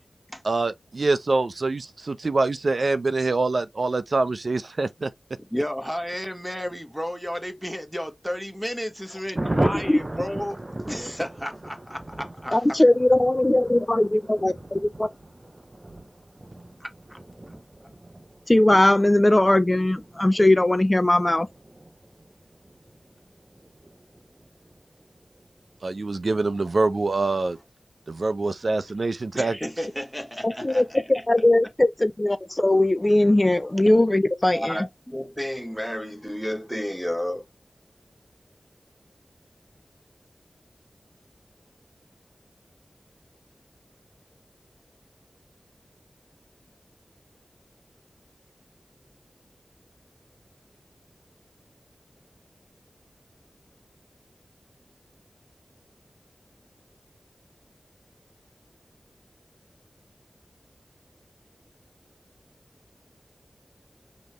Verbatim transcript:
Uh, yeah. So, so you, so T Y, you said Ann been in here all that, all that time, and she said, "Yo, I am married, bro. Yo, they been yo thirty minutes. It's been quiet, bro." I'm sure you don't want to hear me argue for like T Y. I'm in the middle arguing. I'm sure you don't want to hear my mouth. Uh, you was giving them the verbal, uh, the verbal assassination tactics. So we we in here, we over here fighting. Do your thing, Mary. Do your thing, yo.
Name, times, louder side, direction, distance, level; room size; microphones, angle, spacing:
voice 1, 0.4-5.1 25.8-27.6 28.1-29.6, right 3 dB, 65° right, 0.6 m, -25 dB
voice 2, 5.5-10.6 10.9-12.8 16.8-17.2 17.5-17.6 17.8-17.9 29.3-31.2 34.5-37.5, equal, ahead, 1.5 m, -32 dB
Thunder, 9.3-25.5 25.8-25.9 26.1-26.3 26.5-26.9, right 1 dB, 30° right, 0.6 m, -36 dB
voice 3, 12.5-15.1 18.5-21.5 30.4-34.8, left 1 dB, 25° left, 0.5 m, -20 dB
5.3 x 3.0 x 3.1 m
wide cardioid pair, 70°, 0 cm